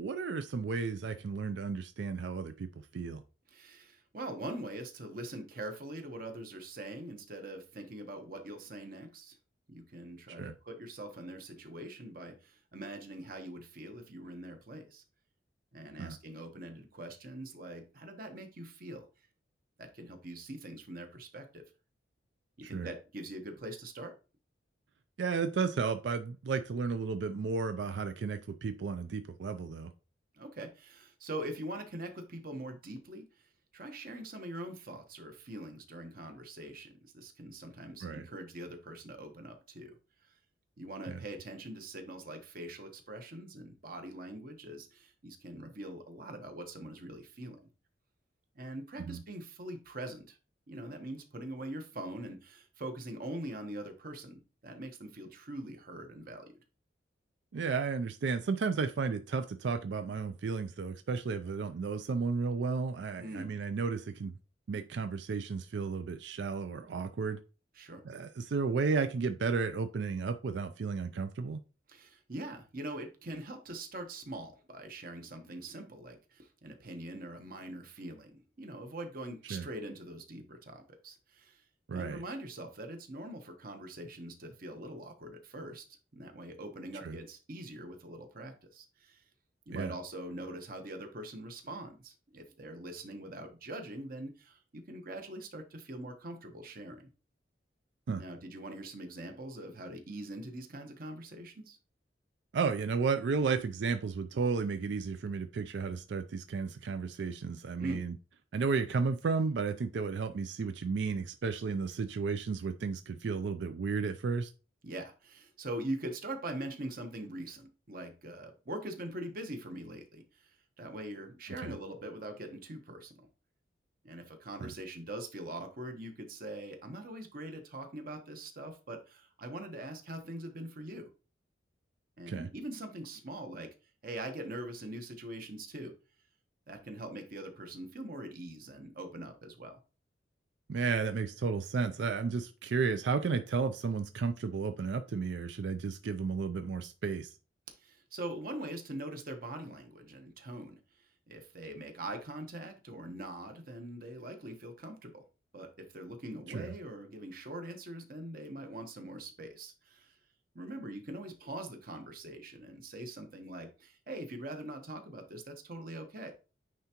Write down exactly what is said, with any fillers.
What are some ways I can learn to understand how other people feel? Well, one way is to listen carefully to what others are saying instead of thinking about what you'll say next. You can try to Sure. put yourself in their situation by imagining how you would feel if you were in their place and Huh. asking open ended questions like, how did that make you feel? That can help you see things from their perspective. You think Sure. that gives you a good place to start? Yeah, it does help. I'd like to learn a little bit more about how to connect with people on a deeper level, though. Okay. So if you want to connect with people more deeply, try sharing some of your own thoughts or feelings during conversations. This can sometimes Right. encourage the other person to open up too. You want to Yeah. pay attention to signals like facial expressions and body language, as these can reveal a lot about what someone is really feeling. And practice Mhm. being fully present. You know, that means putting away your phone and focusing only on the other person. That makes them feel truly heard and valued. Yeah, I understand. Sometimes I find it tough to talk about my own feelings, though, especially if I don't know someone real well. I, I Mm, mean, I notice it can make conversations feel a little bit shallow or awkward. sure. Uh, is there a way I can get better at opening up without feeling uncomfortable? Yeah, you know, it can help to start small by sharing something simple like an opinion or a minor feeling. You know, avoid going Sure. straight into those deeper topics. And Right. remind yourself that it's normal for conversations to feel a little awkward at first. And that way, opening up True. gets easier with a little practice. You might Yeah. also notice how the other person responds. If they're listening without judging, then you can gradually start to feel more comfortable sharing. Huh. Now, did you want to hear some examples of how to ease into these kinds of conversations? Oh, you know what? Real life examples would totally make it easier for me to picture how to start these kinds of conversations. I Mm, mean, I know where you're coming from, but I think that would help me see what you mean, especially in those situations where things could feel a little bit weird at first. yeah. So you could start by mentioning something recent, like uh, work has been pretty busy for me lately. That way, you're sharing a Okay. little bit without getting too personal. And if a Huh. conversation does feel awkward, you could say, I'm not always great at talking about this stuff, but I wanted to ask how things have been for you. And Okay. even something small like, hey, I get nervous in new situations too. That can help make the other person feel more at ease and open up as well. Yeah, that makes total sense. I, I'm just curious, how can I tell if someone's comfortable opening up to me, or should I just give them a little bit more space? So, one way is to notice their body language and tone. If they make eye contact or nod, then they likely feel comfortable. But if they're looking True. away or giving short answers, then they might want some more space. Remember, you can always pause the conversation and say something like, hey, if you'd rather not talk about this, that's totally okay.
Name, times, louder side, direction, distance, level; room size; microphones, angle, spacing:
voice 1, 0.0-3.2 10.4-10.5 16.0-16.2 22.6-22.9 25.2-29.9 38.0-38.3 41.1-41.2 49.1-49.2 57.5-64.3 64.7-67.4 68.0-71.6 79.5-79.7 81.9-82.2 87.0-87.2 89.7-89.9 98.1-98.2 102.5-108.1 108.5-114.5 121.6-121.7 124.6-124.7 132.3-132.5 140.7-147.4 156.5-156.7, right 5 dB, 70° right, 0.4 m, -33 dB
voice 2, 3.5-9.4 9.7-15.0 15.7-19.1 19.8-21.6 22.7-24.1 30.3-33.5 33.7-40.0 40.2-40.4 40.8-47.6 48.5-50.4 50.7-56.5 63.2-63.5 67.7-68.0 71.9-81.6 81.9-85.9 86.1-89.2 89.7-97.1 98.2-101.8 107.8-108.0 114.8-123.1 124.0-131.1 132.2-133.7 134.0-135.9 136.7-139.8 147.8-155.2 155.5-160.2 160.5-166.3, right 1 dB, 50° right, 1.0 m, -43 dB
9.3 x 3.4 x 2.9 m
head